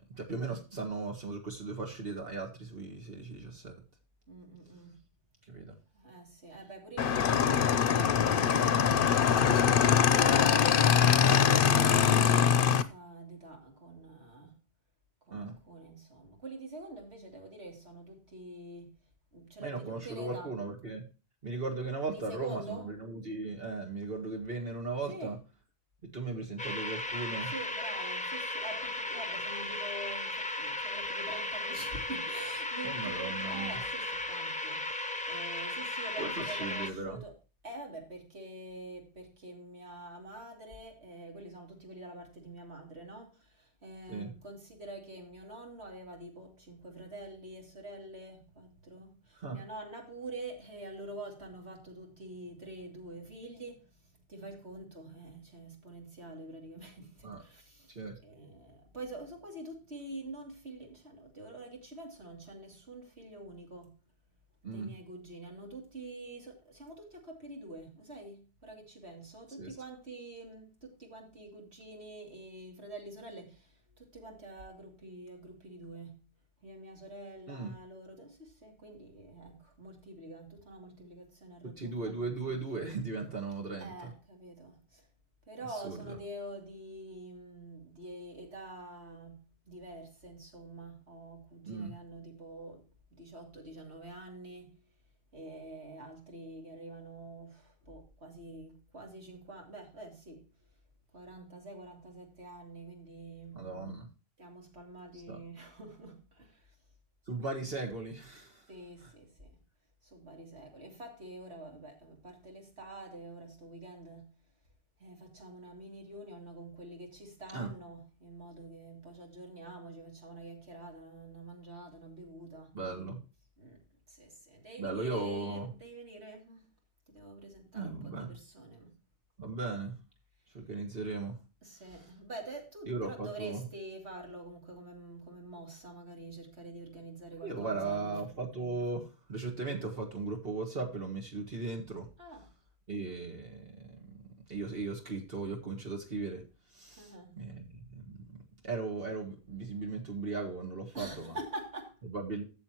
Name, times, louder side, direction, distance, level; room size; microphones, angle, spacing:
voice 1, 0.1-3.8 5.5-5.8 15.3-15.6 19.6-21.0 21.4-25.4 26.1-27.5 32.8-33.8 36.2-37.2 44.1-44.3 49.4-49.6 57.2-57.4 58.0-58.1 64.6-64.9 69.6-69.7 77.5-77.7 81.6-83.9 85.8-86.0 91.7-91.9 103.6-104.1 105.3-105.4 107.3-108.6 117.5-117.7 122.7-123.2 124.8-125.7 127.7-128.4 129.4-129.9 130.5-131.4 132.9-133.6 137.4-142.1 142.9-144.2 144.5-146.4 146.7-147.1 147.4-148.4 148.6-151.4 152.1-152.4, right 3 dB, 60° right, 2.0 m, -37 dB
voice 2, 4.3-5.0 5.9-10.7 11.2-14.6 15.2-19.0 19.3-20.6 22.1-22.9 25.1-25.4 27.4-37.3 37.6-64.0 64.6-76.2 76.6-82.0 83.8-85.1 85.5-94.8 95.3-100.5 101.1-103.7 104.4-106.7 108.7-109.6 110.0-114.4 115.0-122.8 123.6-126.7 127.1-129.0 131.6-138.1 142.2-142.5 146.9-147.4 150.9-152.0, right 2 dB, 85° right, 3.2 m, -46 dB
Motorcycle / Engine, 7.0-12.8, left 7 dB, 60° left, 0.8 m, -23 dB
sound 1, 26.6-36.9, left 2 dB, 10° left, 0.7 m, -36 dB
13.5 x 7.3 x 2.9 m
omnidirectional pair, 1.1 m